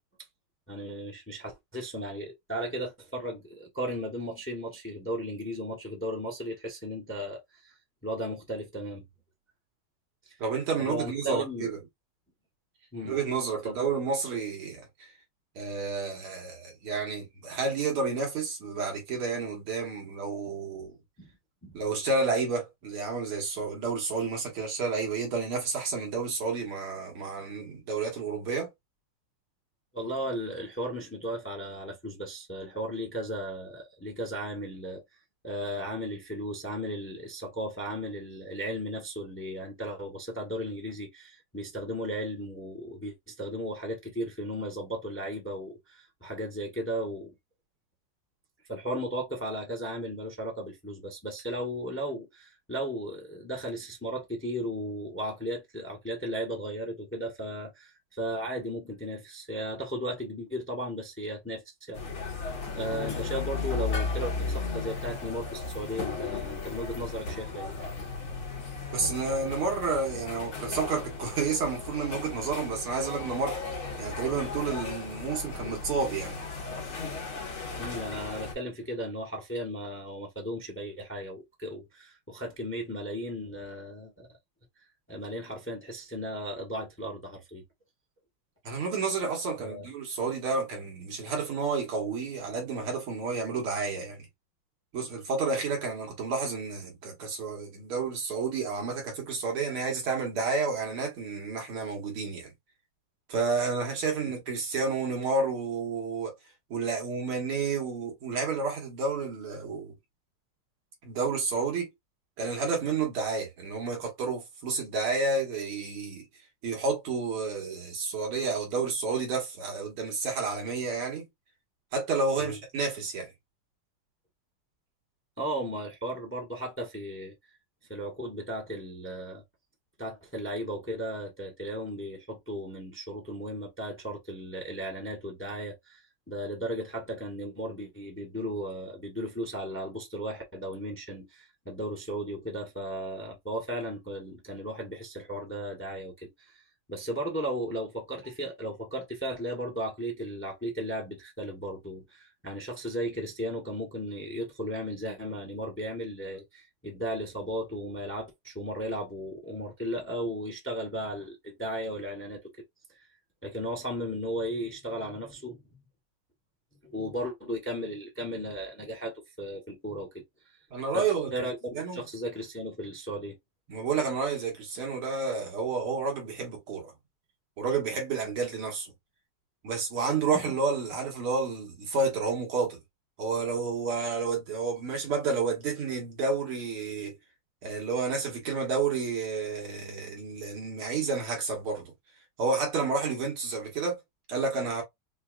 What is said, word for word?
يعني مش مش حاسسهم. يعني تعالى كده اتفرج، قارن ما بين ماتشين، ماتش في الدوري الانجليزي وماتش في الدوري المصري، تحس ان انت الوضع مختلف تماما. طب انت من لو وجهة نظرك هنتكلم. كده، من مم. وجهة نظرك اتفضل. الدوري المصري آه يعني هل يقدر ينافس بعد كده يعني قدام، لو لو اشترى لعيبه زي عمل زي السعو- الدوري السعودي مثلا كده، اشترى لعيبه يقدر ينافس احسن من الدوري السعودي مع مع الدوريات الاوروبيه؟ والله ال- الحوار مش متوقف على على فلوس بس، الحوار ليه كذا، ليه كذا عامل. آه، عامل الفلوس، عامل ال- الثقافة، عامل ال- العلم نفسه. اللي يعني انت لو بصيت على الدوري الانجليزي، بيستخدموا العلم وبيستخدموا حاجات كتير في ان هم يظبطوا اللعيبة و- وحاجات زي كده و... فالحوار متوقف على كذا عامل ملوش علاقة بالفلوس بس. بس لو لو لو دخل استثمارات كتير و- وعقليات عقليات اللعيبة اتغيرت وكده، ف فعادي ممكن تنافس. هي هتاخد وقت كبير طبعا، بس هي هتنافس يعني. آه، انت شايف برضو لو طلعت صفقة زي بتاعت نيمار في السعودية، انت انت من وجهة نظرك شايف ايه؟ بس ن- نيمار يعني هو كانت صفقه كانت كويسه المفروض من وجهه نظرهم، بس انا عايز اقول لك نيمار يعني تقريبا طول الموسم كان متصاب يعني. مم، انا بتكلم في كده ان هو حرفيا ما هو ما فادهمش بأي حاجة، وك- وخد كمية ملايين، آه، ملايين حرفيا تحس انها ضاعت في الارض حرفيا. انا من وجهه نظري اصلا كان الدوري السعودي ده كان مش الهدف ان هو يقويه على قد ما هدفه ان هو يعمله دعايه يعني. بص الفترة الأخيرة كان أنا كنت ملاحظ إن ك- كس- الدوري السعودي أو عامة كفكرة السعودية إن هي عايزة تعمل دعاية وإعلانات إن إحنا موجودين يعني. فأنا شايف إن كريستيانو ونيمار و... واللا- وماني و- واللعيبة اللي راحت الدوري ال- الدوري السعودي كان الهدف منه الدعاية، إن هم يكتروا فلوس الدعاية، ي- يحطوا السعودية أو الدوري السعودي ده في قدام الساحة العالمية يعني، حتى لو هي مش مم. هتنافس يعني. اه، ما الحوار برضو حتى في في العقود بتاعت ال بتاعت اللعيبة وكده، ت- تلاقيهم بيحطوا من الشروط المهمة بتاعت شرط ال- الإعلانات والدعاية. ده لدرجة حتى كان نيمار بي- بيدوله بيدوله فلوس على على البوست الواحد أو المنشن الدوري السعودي وكده. ف- فهو فعلا كان كان الواحد بيحس الحوار ده دعاية وكده. بس برضه لو لو فكرت فيها لو فكرت فيها هتلاقي برضه عقلية ال- عقلية اللاعب بتختلف برضه. يعني شخص زي كريستيانو كان ممكن يدخل ويعمل زي ما نيمار بيعمل، آه، يدعي الإصابات وما يلعبش، ومرة يلعب و- ومرتين لأ، ويشتغل بقى على الدعاية والإعلانات وكده. لكن هو صمم إن هو إيه يشتغل على نفسه، وبرضه يكمل يكمل نجاحاته في في الكورة وكده. أنا رأيي هو إيه رأيك برضه في كريستيانو، شخص زي كريستيانو في السعودية؟ ما بقول لك انا رايي زي كريستيانو ده، هو هو راجل بيحب الكوره وراجل بيحب الامجاد لنفسه، بس وعنده روح اللي هو ال- عارف اللي هو الفايتر، هو مقاتل. هو لو هو لو ود- هو ماشي مبدأ لو ودتني الدوري آه، اللي هو انا اسف في الكلمه دوري آه، المعيز انا هكسب برضه. هو حتى لما راح اليوفنتوس قبل كده قال لك انا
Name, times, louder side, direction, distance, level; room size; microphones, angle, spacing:
voice 1, 0.7-7.7 8.0-9.0 10.3-10.4 10.8-11.7 12.9-13.2 13.6-13.8 21.2-21.3 21.6-21.8 29.9-35.0 35.4-47.3 48.7-61.6 61.9-62.0 62.7-67.7 77.8-84.3 85.1-87.6 89.6-89.9 122.4-122.6 125.4-127.3 127.9-129.4 130.0-146.6 146.9-162.4 162.9-163.0 163.4-165.8 166.8-170.6 170.9-171.0 171.3-173.4 180.3-180.5, equal, 10° left, 0.7 m, -35 dB
voice 2, 10.4-11.8 13.0-15.1 15.6-21.0 21.7-28.7 68.9-73.6 74.0-76.4 88.6-94.3 94.9-102.5 103.3-106.3 106.7-109.9 111.0-111.9 112.4-116.2 116.6-121.3 121.9-123.3 170.7-171.5 171.7-172.0 173.7-176.9 177.6-178.9 179.6-182.8 183.2-187.2 187.6-191.9 192.4-194.0 194.3-194.8, right 4 dB, 85° right, 2.5 m, -30 dB
sound 1, 61.9-78.5, left 4 dB, 75° left, 2.2 m, -35 dB
5.5 x 2.4 x 2.5 m
omnidirectional pair, 2.3 m